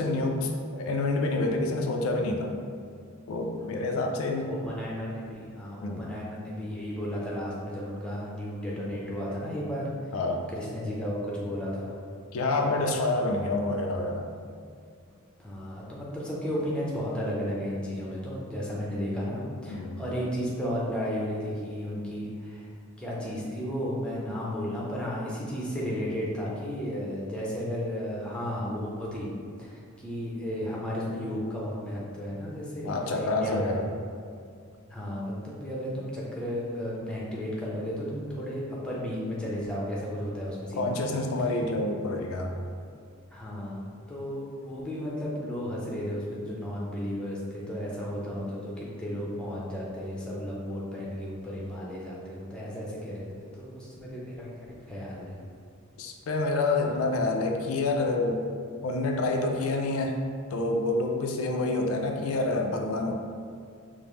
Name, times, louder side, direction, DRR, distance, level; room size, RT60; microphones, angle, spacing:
voice 1, 0.0-2.6 3.3-4.5 5.8-6.1 10.1-10.4 12.3-14.3 19.7-20.0 32.8-33.9 40.8-42.5 56.0-58.4 58.8-60.2 60.5-63.1, left 2 dB, 80° left, 3 dB, 0.4 m, -28 dB
voice 2, 4.5-9.9 10.5-12.0 12.4-12.8 13.2-13.3 15.4-22.7 23.0-29.3 29.6-33.7 34.9-41.0 43.3-54.5 54.9-55.4, equal, 5° left, -6 dB, 0.6 m, -34 dB
5.0 x 2.0 x 3.1 m, 2.2 s
head